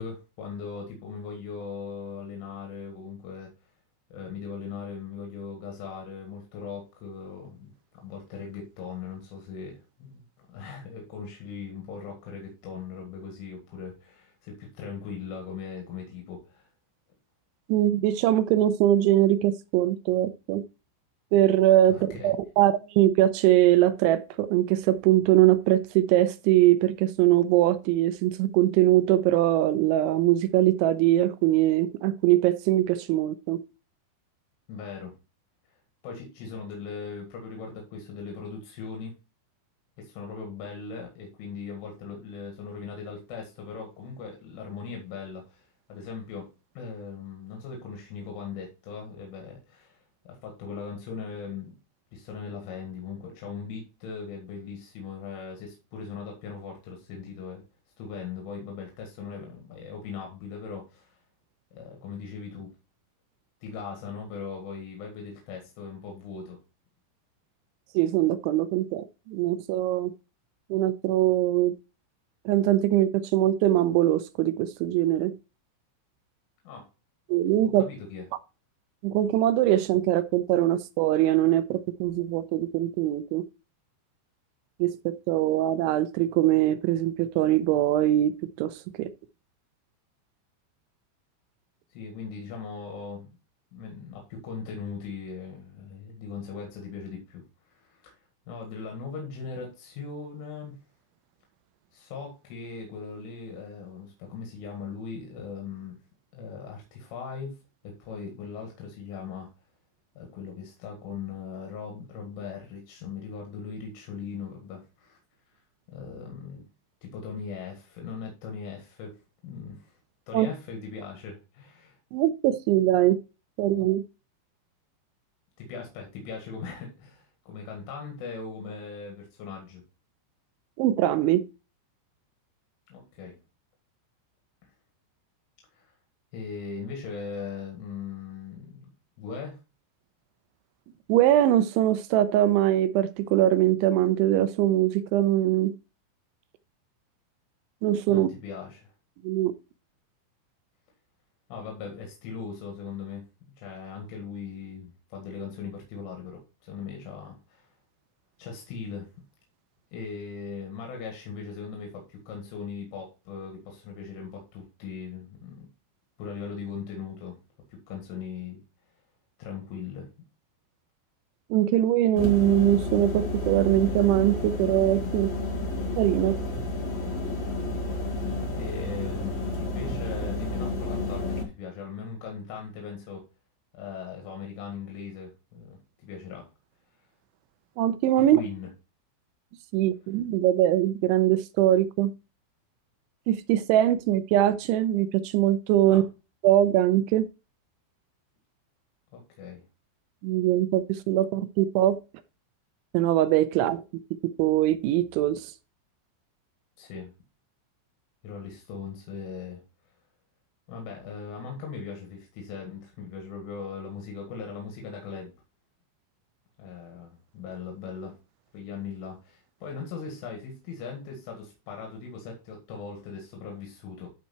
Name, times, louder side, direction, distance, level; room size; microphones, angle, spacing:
voice 1, 0.0-3.5 4.1-16.7 21.9-22.3 34.7-35.2 36.0-39.1 40.0-46.5 46.8-51.7 52.1-57.6 58.0-61.2 61.7-62.7 63.6-66.6 76.7-76.9 77.9-78.2 91.9-93.3 93.7-98.2 98.5-100.8 101.9-106.0 106.3-107.6 107.8-109.5 110.2-115.2 115.9-116.7 117.0-120.0 120.3-122.0 125.6-129.8 132.9-133.4 135.7-135.9 136.3-138.9 139.2-139.6 148.1-148.9 151.5-153.2 153.6-157.7 158.4-159.1 159.9-165.6 166.2-167.4 167.7-168.6 169.4-170.1 178.5-183.2 183.7-186.5 188.2-188.7 195.8-196.1 199.1-199.6 206.8-207.1 208.2-209.6 210.7-215.3 216.6-218.1 218.5-224.1, left 5 dB, 85° left, 4.4 m, -39 dB
voice 2, 17.7-20.6 21.3-33.6 67.9-70.1 70.7-71.7 72.5-75.3 77.3-77.8 79.0-83.4 84.8-89.1 120.3-120.5 122.1-123.2 123.6-124.0 130.8-131.4 141.1-145.7 147.8-148.3 149.2-149.5 171.5-175.3 176.0-176.4 187.8-188.4 189.7-192.1 193.3-196.0 196.4-197.3 200.2-202.0 202.9-203.8 204.4-205.4, right 13 dB, 85° right, 3.0 m, -22 dB
sound 1, 172.2-181.4, left 2 dB, 35° left, 2.1 m, -31 dB
12.5 x 4.6 x 4.3 m
omnidirectional pair, 5.5 m